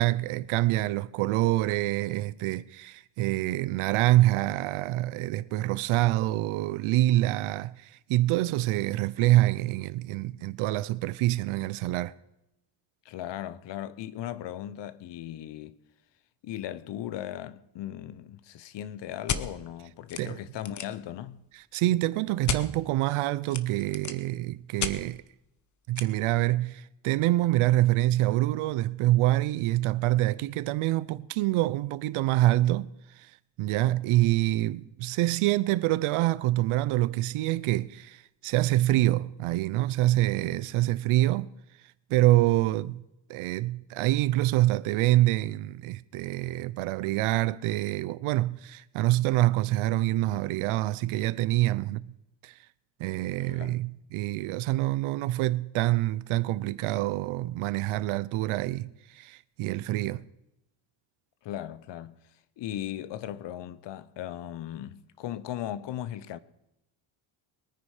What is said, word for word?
eh, cambian los colores, este, eh, naranja, eh, después rosado, lila, y todo eso se refleja en, en- en- en toda la superficie, ¿no? En el salar. Claro, claro. Y una pregunta, ¿y, y la altura, mm, se siente algo o no? Porque creo que Te- está muy alto, ¿no? sí, te cuento que está un poco más alto que, que, que mira, a ver, tenemos, mira, referencia a Oruro, después Huari y esta parte de aquí que también es un poquito, un poquito más alto. ¿Ya? Y se siente, pero te vas acostumbrando. Lo que sí es que se hace frío ahí, ¿no? Se hace, se hace frío, pero eh, ahí incluso hasta te venden este, para abrigarte. Bu- Bueno, a nosotros nos aconsejaron irnos abrigados, así que ya teníamos, ¿no? Claro. Eh, y, y, o sea, no, no, no fue tan, tan complicado manejar la altura y, y el frío. Claro, claro. Y otra pregunta, em, ¿cómo, cómo- cómo es el cambio?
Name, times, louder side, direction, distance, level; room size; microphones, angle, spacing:
voice 1, 0.0-12.1 20.2-20.4 21.5-25.2 25.9-41.5 42.1-43.0 43.3-52.1 52.4-52.6 53.0-60.2, right 16 dB, 80° right, 0.7 m, -26 dB
voice 2, 13.0-15.8 16.4-21.4 53.5-53.8 61.4-62.2 62.6-66.4, left 11 dB, 60° left, 0.9 m, -37 dB
sound 1, 19.3-19.4 20.1-20.2 20.5-21.0 22.5-22.6 23.5-24.2 24.8-25.0 26.0-26.1, left 7 dB, 35° left, 1.0 m, -31 dB
22.0 x 9.7 x 4.9 m
cardioid pair, 150°, 49 cm